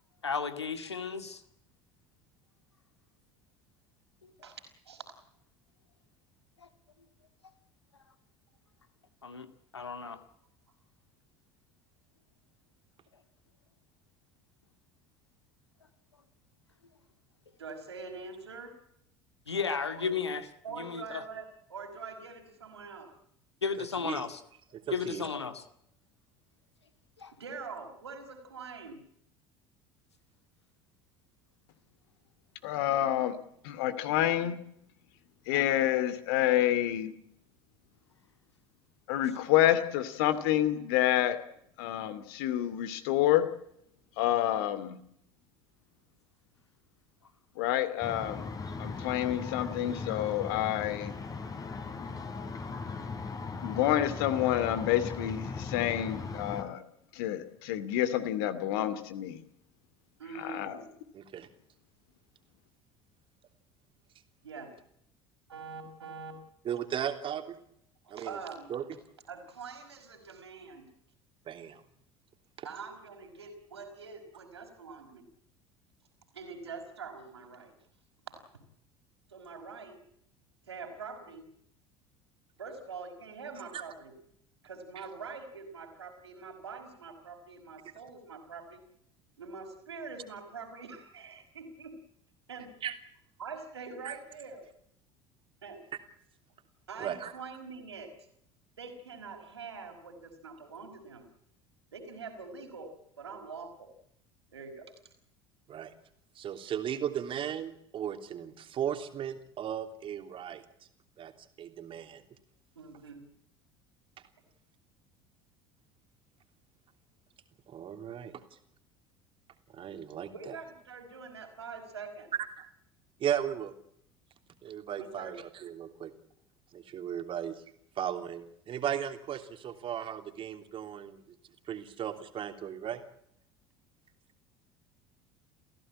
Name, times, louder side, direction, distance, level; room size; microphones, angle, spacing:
voice 1, 0.2-1.4 4.2-4.3 6.6-6.7 9.2-10.2 19.5-20.5 20.7-21.2 23.6-24.4 24.9-25.6 27.2-27.3 52.4-52.5, left 5 dB, 80° left, 2.1 m, -34 dB
voice 2, 17.6-18.7 19.9-20.1 20.6-23.1 27.4-29.0 60.2-60.9 64.4-64.7 65.5-66.4 68.0-68.7 69.3-70.9 72.6-75.2 76.3-77.7 79.3-80.0 80.7-81.4 82.6-84.1 84.6-88.8 89.4-91.9 92.5-92.7 93.4-94.6 95.6-95.8 96.9-98.1 98.8-101.2 101.9-102.9 103.2-103.9 104.5-104.9 112.8-113.2 120.3-122.3 125.0-125.4, right 5 dB, 80° right, 5.4 m, -44 dB
voice 3, 24.7-25.2 61.1-61.5 66.6-67.6 68.1-68.4 68.7-68.8 71.5-71.8 72.6-72.7 83.7-83.8 87.8-87.9 92.8-92.9 94.0-94.1 97.0-97.3 105.7-105.9 106.3-110.6 111.2-111.3 111.6-112.2 117.7-118.3 119.7-120.5 122.6-122.7 123.2-123.7 124.6-126.1 126.7-127.6 128.0-131.2 131.7-133.0, right 9 dB, 40° right, 3.2 m, -36 dB
voice 4, 32.6-33.4 33.6-34.6 35.5-37.1 39.1-41.4 41.8-43.5 44.2-45.0 47.6-48.5 48.8-51.1 53.6-56.8 57.1-59.4 60.4-60.8, left 12 dB, 60° left, 2.6 m, -28 dB
sound 1, 48.0-56.6, left 4 dB, 25° left, 4.2 m, -39 dB
29.0 x 16.0 x 8.8 m
figure-of-eight pair, 65°, 14 cm